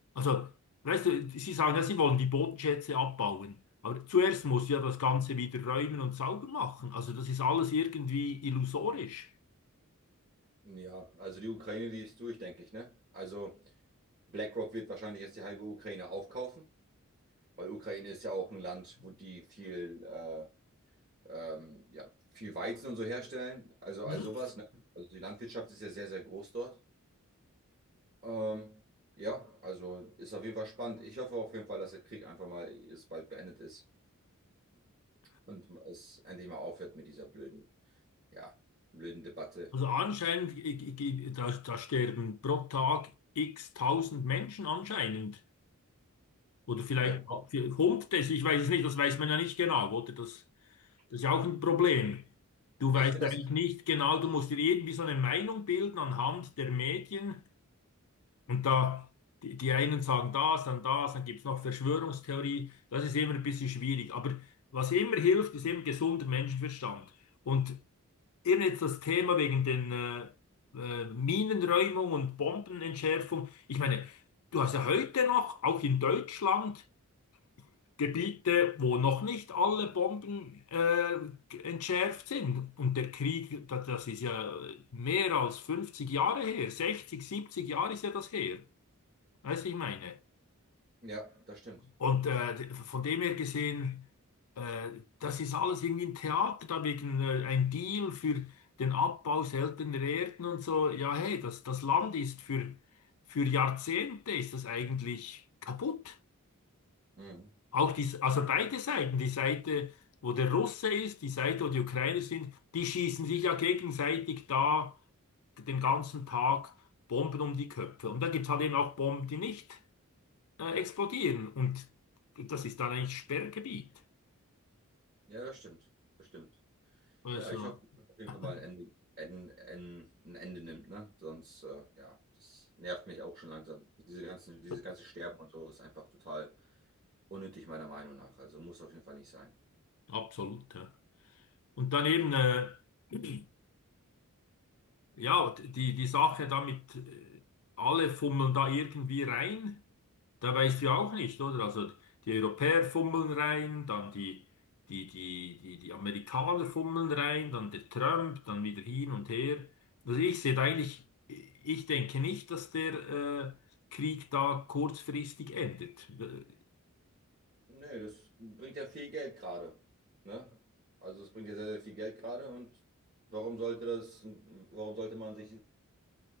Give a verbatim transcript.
Also, weißt du, Sie sagen ja, Sie wollen die Bodenschätze abbauen. Aber zuerst muss ja das Ganze wieder räumen und sauber machen. Also das ist alles irgendwie illusorisch. Ja, also die Ukraine, die ist durch, denke ich, ne? Also BlackRock wird wahrscheinlich jetzt die halbe Ukraine aufkaufen, weil Ukraine ist ja auch ein Land, wo die viel, äh, ähm, ja, viel Weizen und so herstellen. Also all Mhm. sowas, ne? Also die Landwirtschaft ist ja sehr, sehr groß dort. Ähm, ja, also ist auf jeden Fall spannend. Ich hoffe auf jeden Fall, dass der Krieg einfach mal jetzt bald beendet ist und es endlich mal aufhört mit dieser blöden, ja, blöden Debatte. Also anscheinend, äh, äh, da, da sterben pro Tag x tausend Menschen anscheinend. Oder vielleicht Ja, auch viel- Hunderte, ich weiß es nicht, das weiß man ja nicht genau, oder? Das, das ist ja auch ein Problem. Du ja, ich weißt finde das, eigentlich nicht genau, du musst dir irgendwie so eine Meinung bilden anhand der Medien. Und da, die, die einen sagen das, dann das, dann gibt es noch Verschwörungstheorie. Das ist immer ein bisschen schwierig. Aber was immer hilft, ist eben gesunder Menschenverstand. Und eben jetzt das Thema wegen den äh, äh, Minenräumung und Bombenentschärfung. Ich meine, du hast ja heute noch, auch in Deutschland, Gebiete, wo noch nicht alle Bomben äh, entschärft sind. Und der Krieg, das, das ist ja mehr als fünfzig Jahre her, sechzig, siebzig Jahre ist ja das her. Weißt du, ich meine? ja, das stimmt. Und äh, von dem her gesehen, äh, das ist alles irgendwie ein Theater, da wegen äh, ein Deal für den Abbau seltener Erden und so. Ja, hey, das, das Land ist für, für Jahrzehnte ist das eigentlich kaputt. Mhm. Auch die, also beide Seiten, die Seite, wo der Russe ist, die Seite, wo die Ukrainer sind, die schießen sich ja gegenseitig da den ganzen Tag Bomben um die Köpfe. Und da gibt es halt eben auch Bomben, die nicht äh, explodieren. Und das ist dann eigentlich Sperrgebiet. Ja, das stimmt. Das stimmt. Ja, ich Also, hoffe, dass auf jeden Fall mal ein Ende, ein, ein, ein Ende nimmt, ne? Sonst, äh, ja, das nervt mich auch schon langsam. Diese ganzen, dieses ganze Sterben und so ist einfach total unnötig, meiner Meinung nach. Also muss auf jeden Fall nicht sein. absolut. Ja. Und dann eben, äh, ja, die, die Sache damit, äh, alle fummeln da irgendwie rein. Da weißt du ja auch nicht, oder? Also die Europäer fummeln rein, dann die, die, die, die, die Amerikaner fummeln rein, dann der Trump, dann wieder hin und her. Also ich sehe da eigentlich, ich denke nicht, dass der äh, Krieg da kurzfristig endet. Äh, Nee, das bringt ja viel Geld gerade. Ne? Also es bringt ja sehr, sehr viel Geld gerade und warum sollte das, warum sollte man sich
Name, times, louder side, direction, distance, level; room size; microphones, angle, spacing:
voice 1, 0.2-0.5 0.8-3.6 3.8-9.3 24.1-24.3 39.7-45.4 46.7-50.4 51.1-52.3 52.8-57.4 58.5-59.1 59.4-64.5 64.7-67.1 67.5-67.8 68.4-70.3 70.7-74.2 74.5-76.8 78.0-88.6 89.4-90.2 92.0-94.1 94.6-98.5 98.8-102.8 103.3-105.4 105.7-106.1 107.7-109.9 110.2-114.9 115.6-116.7 117.1-119.8 120.6-121.9 122.4-123.9 127.2-127.7 128.3-128.6 134.7-134.8 140.1-140.9 141.8-142.8 143.1-143.5 145.2-147.4 147.8-149.8 150.4-152.0 152.3-154.4 154.9-159.7 160.1-161.0 161.3-163.6 163.9-166.5, left 6 dB, 75° left, 0.5 m, -32 dB
voice 2, 10.6-13.6 14.3-16.6 17.6-20.5 21.2-26.8 28.2-28.8 29.2-33.8 35.5-37.7 38.3-38.5 38.9-39.7 47.0-47.4 52.9-53.4 91.0-91.8 107.2-107.5 125.3-125.8 126.3-126.5 127.3-127.8 128.2-128.9 129.2-136.5 137.3-139.5 167.7-169.8 170.2-170.6 171.0-172.7 173.3-175.6, right 2 dB, 35° right, 0.9 m, -42 dB
3.1 x 2.4 x 3.3 m
head